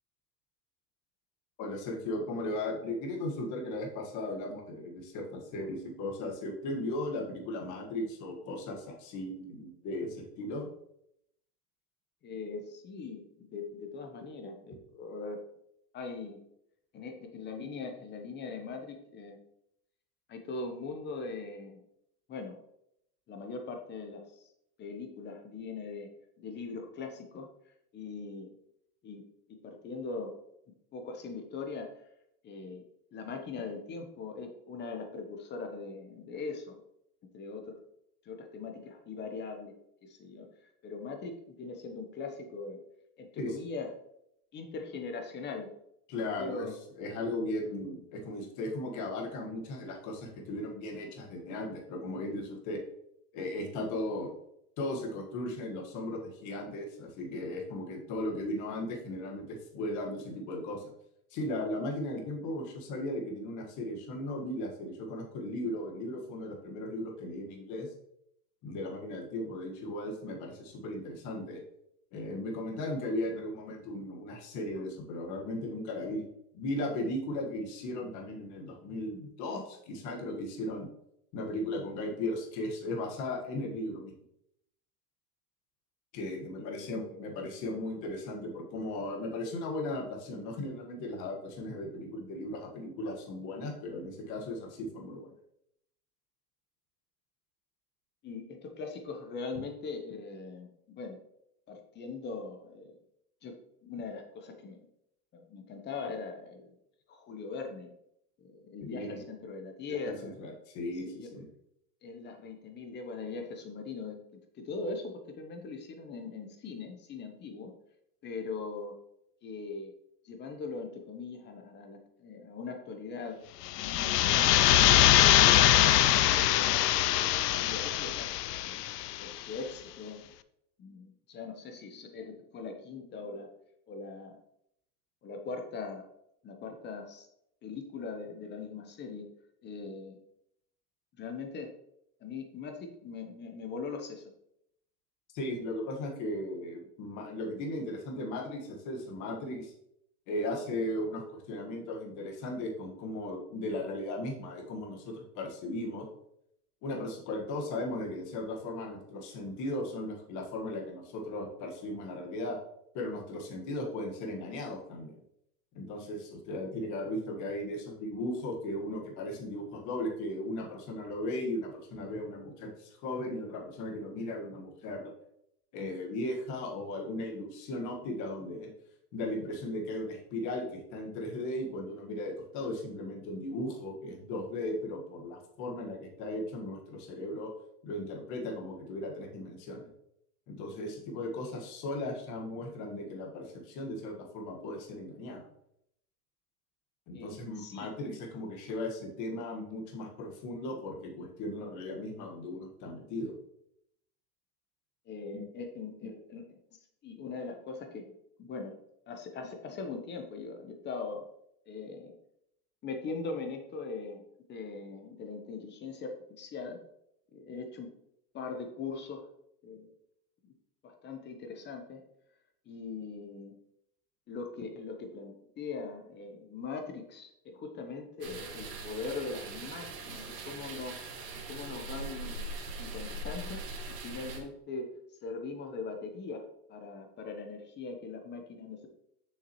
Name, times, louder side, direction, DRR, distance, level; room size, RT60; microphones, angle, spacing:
voice 1, 1.6-10.7 43.4-43.5 46.1-46.7 47.0-52.8 53.3-54.3 54.8-60.9 61.3-67.9 68.6-71.6 72.1-76.3 76.5-80.9 81.3-84.1 86.1-95.3 108.8-109.2 109.9-111.5 145.3-149.7 150.3-156.1 156.8-162.6 162.9-165.2 165.7-175.1 175.7-178.7 179.1-187.5 187.8-189.9 190.5-195.4 197.1-203.3 205.3-205.5 206.0-206.1, left 1 dB, 40° left, 2 dB, 1.5 m, -37 dB
voice 2, 12.2-15.4 15.9-16.4 16.9-19.4 20.3-21.8 22.3-22.6 23.3-24.4 24.8-26.1 26.4-27.5 27.9-28.6 29.0-30.3 30.9-31.9 32.4-32.8 33.1-36.8 37.3-37.8 38.2-39.7 40.0-40.5 40.8-42.8 43.2-43.9 44.5-45.7 46.1-46.7 86.6-87.2 98.2-101.2 101.7-102.9 103.4-104.8 105.3-106.7 107.1-107.9 108.4-110.3 110.9-111.3 112.0-117.7 118.2-119.0 119.4-119.9 120.2-123.4 123.8-127.0 127.4-128.3 128.6-128.8 129.2-130.3 130.8-133.5 133.9-134.4 135.2-136.1 136.4-137.3 137.6-139.2 139.6-140.2 141.1-141.7 142.2-144.2 197.1-197.3 197.6-197.9 205.1-206.6 207.0-208.1 208.4-208.8 209.1-211.2 211.7-212.1 212.8-216.8 217.3-217.9 218.3-219.3 219.6-219.9 220.4-220.5 220.8-222.0 222.7-223.6 224.3-231.0 231.5-232.4 232.8-233.6 233.9-234.9 235.2-238.9, left 4 dB, 20° left, 5 dB, 0.9 m, -41 dB
sound 1, 123.7-129.3, left 13 dB, 80° left, 0.6 m, -23 dB
sound 2, 228.2-234.4, right 2 dB, 85° right, 1.9 m, -41 dB
7.0 x 6.1 x 3.0 m, 0.76 s
supercardioid pair, 140°, 47 cm